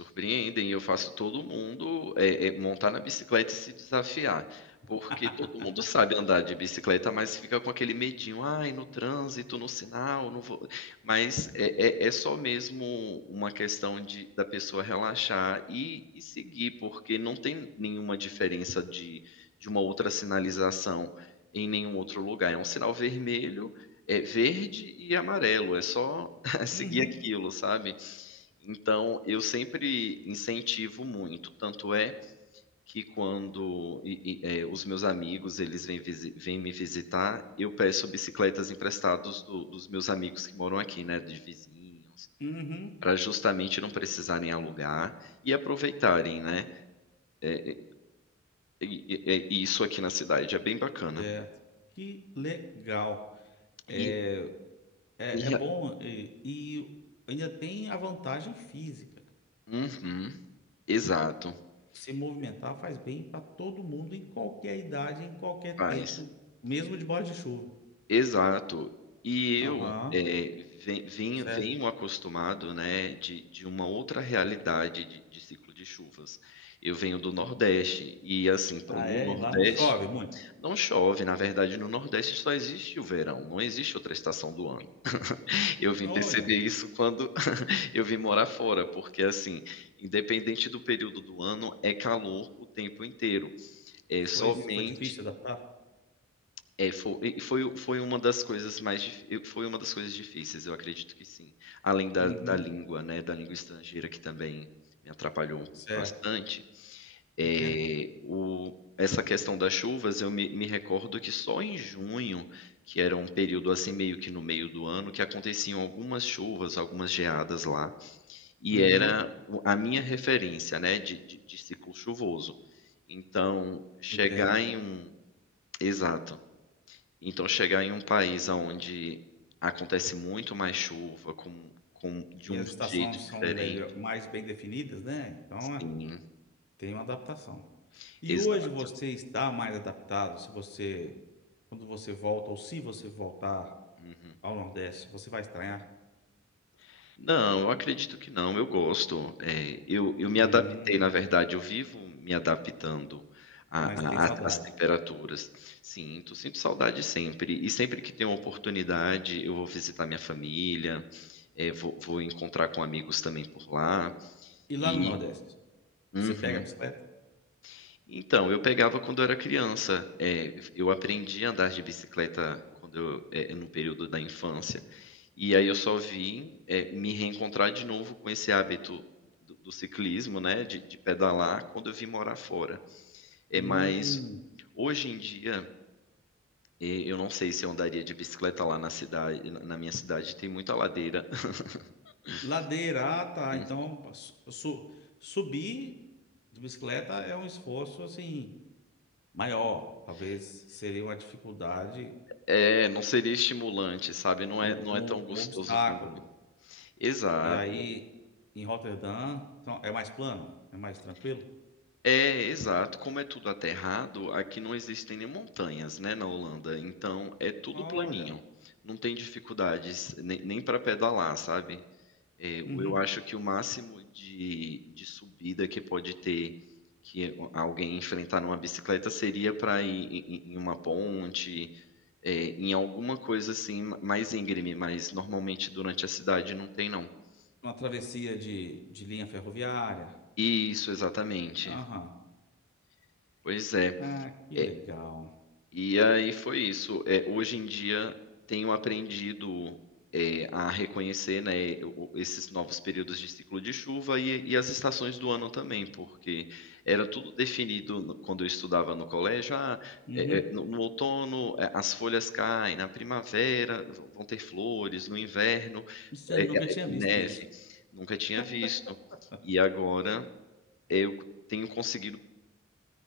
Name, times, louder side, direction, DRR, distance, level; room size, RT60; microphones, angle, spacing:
voice 1, 0.0-21.3 21.5-23.7 24.1-32.1 32.9-42.3 43.0-46.8 47.4-47.7 48.8-51.2 53.9-54.1 55.3-55.6 59.7-60.4 60.9-61.5 65.8-66.2 68.1-68.9 69.2-79.9 80.6-93.8 94.1-95.1 96.8-104.7 105.1-105.7 105.9-108.7 109.0-122.5 123.1-125.1 125.8-126.4 126.9-129.2 129.6-131.7 132.0-133.1 133.4-133.8 135.8-136.2 138.0-138.7 144.0-144.3 146.9-164.5 164.8-165.1 166.1-166.6 167.6-179.0 179.6-183.0 183.5-184.2 184.8-185.7 186.8-191.8 192.2-192.5 193.5-193.7 202.5-206.0 206.7-207.8 212.0-218.4 218.8-221.8 222.4-226.5 227.0-231.7 232.2-237.1 240.4-241.8 243.4-243.9 244.6-244.7 245.7-248.1 248.5-249.8 250.1-267.4 267.9-268.8 269.4-270.3 270.9-271.1 271.5-272.2, left 5 dB, 70° left, 13 dB, 0.7 m, -31 dB
voice 2, 26.7-27.1 42.4-42.9 51.2-51.5 52.0-53.2 53.9-54.5 55.2-56.9 57.3-59.1 61.9-63.3 63.6-66.3 66.6-67.7 69.6-70.1 71.4-71.6 78.9-80.3 86.0-86.5 94.4-95.6 102.2-102.6 105.9-106.1 107.6-107.8 118.7-119.1 124.1-124.5 132.5-135.8 136.8-137.6 138.2-141.1 141.7-143.7 144.4-145.8 150.4-151.0 153.8-154.6 164.7-165.3 166.2-166.9 183.5-184.4 192.4-194.8 195.2-195.9 196.5-198.5 199.3-202.1 204.6-206.2 207.4-208.0 208.5-211.4 217.7-218.3 222.7-223.0 237.6-240.1 241.6-242.1 244.0-245.3 260.1-260.4 266.1-267.3, left 3 dB, 55° left, 7 dB, 1.2 m, -35 dB
16.0 x 9.6 x 5.7 m, 1.1 s
head